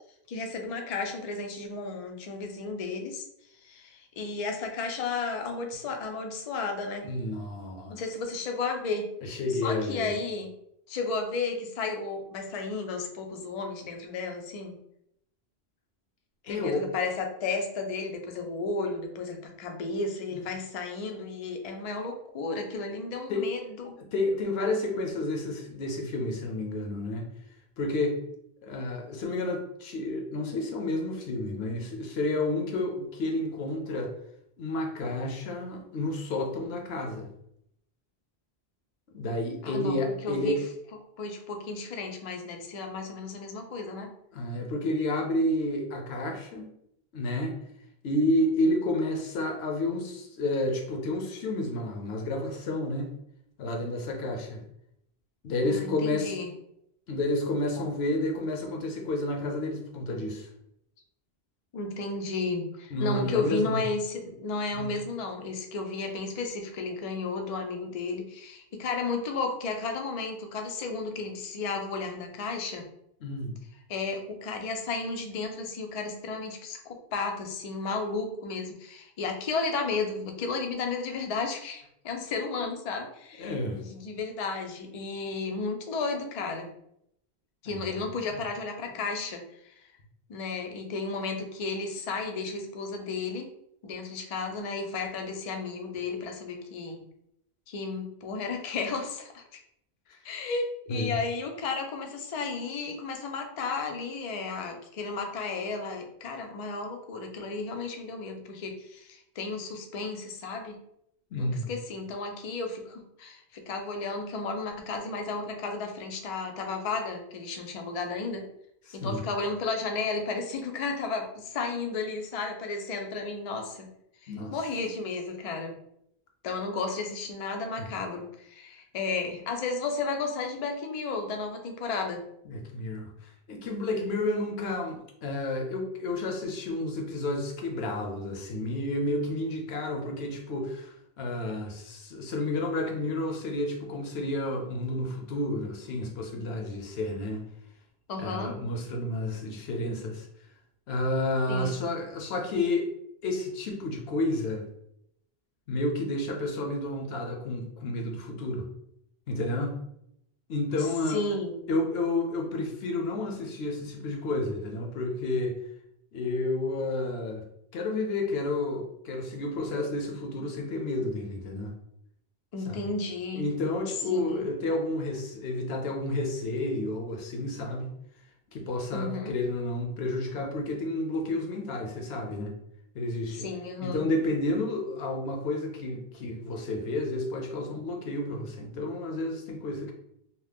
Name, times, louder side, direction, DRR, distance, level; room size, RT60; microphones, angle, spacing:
voice 1, 0.3-3.2 3.6-7.1 7.9-10.5 10.9-14.8 16.5-24.0 39.6-40.6 41.2-44.1 55.6-56.5 61.7-72.8 73.9-83.5 83.8-86.7 87.6-89.7 90.3-93.5 93.8-97.0 97.7-99.6 100.2-110.8 111.4-118.5 118.9-123.9 124.2-125.7 126.4-132.2 148.1-148.5 151.5-151.8 160.8-161.7 172.5-173.4 174.1-174.4 178.9-179.3 183.4-184.0, left 4 dB, 55° left, 3 dB, 0.4 m, -33 dB
voice 2, 7.0-8.0 9.2-10.1 16.4-16.8 20.3-20.4 23.3-23.5 24.0-27.3 27.8-28.2 28.6-34.1 34.6-37.3 39.1-40.6 44.3-46.7 47.1-47.6 48.0-53.1 53.6-54.6 55.4-56.4 57.1-60.5 62.9-63.8 64.7-64.9 73.2-73.6 83.4-83.8 87.7-88.0 88.3-88.4 100.1-100.2 100.9-101.1 111.3-111.7 118.9-119.2 124.3-124.6 127.8-127.9 132.4-147.4 148.2-150.3 150.9-152.9 153.2-154.7 155.7-158.7 159.3-159.8 160.5-161.2 161.7-165.6 166.1-167.4 167.7-171.7 172.7-172.9 173.4-177.9 178.5-182.5 182.9-183.5 183.8-189.9, left 2 dB, 75° left, 2 dB, 0.9 m, -30 dB
2.8 x 2.0 x 3.3 m, 0.76 s
omnidirectional pair, 1.1 m